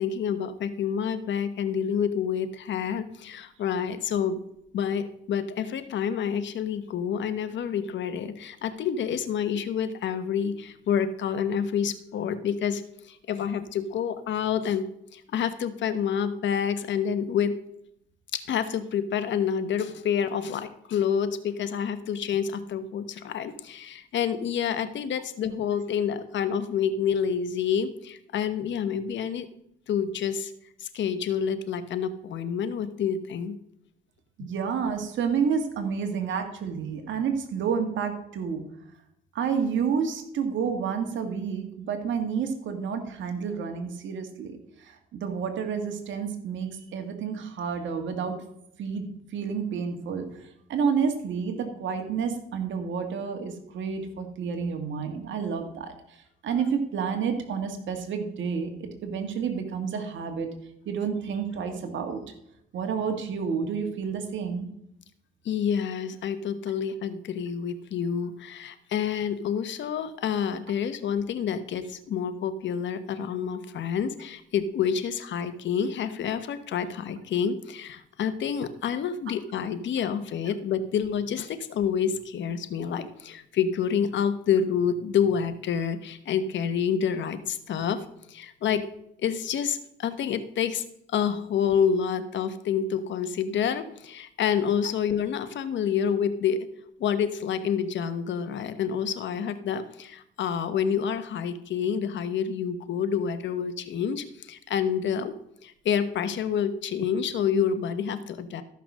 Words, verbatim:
thinking about packing my bag and dealing with wet hair, right? So, but but every time I actually go, I never regret it. I think that is my issue with every workout and every sport because if I have to go out and I have to pack my bags and then with I have to prepare another pair of like clothes because I have to change afterwards, right? And yeah, I think that's the whole thing that kind of make me lazy. And yeah, maybe I need to just schedule it like an appointment. What do you think? Yeah, swimming is amazing actually, and it's low impact too. I used to go once a week, but my knees could not handle running seriously. The water resistance makes everything harder without feel, feeling painful. And honestly, the quietness underwater is great for clearing your mind. I love that. And if you plan it on a specific day, it eventually becomes a habit you don't think twice about. What about you? Do you feel the same? Yes, I totally agree with you. And also, uh, there is one thing that gets more popular around my friends, it, which is hiking. Have you ever tried hiking? I think I love the idea of it, but the logistics always scares me, like figuring out the route, the weather, and carrying the right stuff. Like it's just, I think it takes a whole lot of things to consider, and also you're not familiar with the what it's like in the jungle, right? And also I heard that uh, when you are hiking, the higher you go, the weather will change and the air pressure will change, so your body have to adapt.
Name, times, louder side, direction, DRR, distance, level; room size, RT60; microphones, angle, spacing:
voice 1, 0.0-4.4 4.7-14.9 15.1-17.5 18.3-29.5 29.9-30.5 30.8-33.5 65.4-88.0 88.3-88.8 89.2-90.8 91.1-96.7 97.0-105.3 105.6-108.6, left 7 dB, 65° left, 11 dB, 1.1 m, -28 dB
voice 2, 34.4-38.6 39.3-48.4 48.8-60.5 60.9-62.2 62.7-64.7, right 6 dB, 70° right, 5 dB, 2.0 m, -30 dB
13.5 x 6.0 x 6.3 m, 0.75 s
cardioid pair, 90°, 20 cm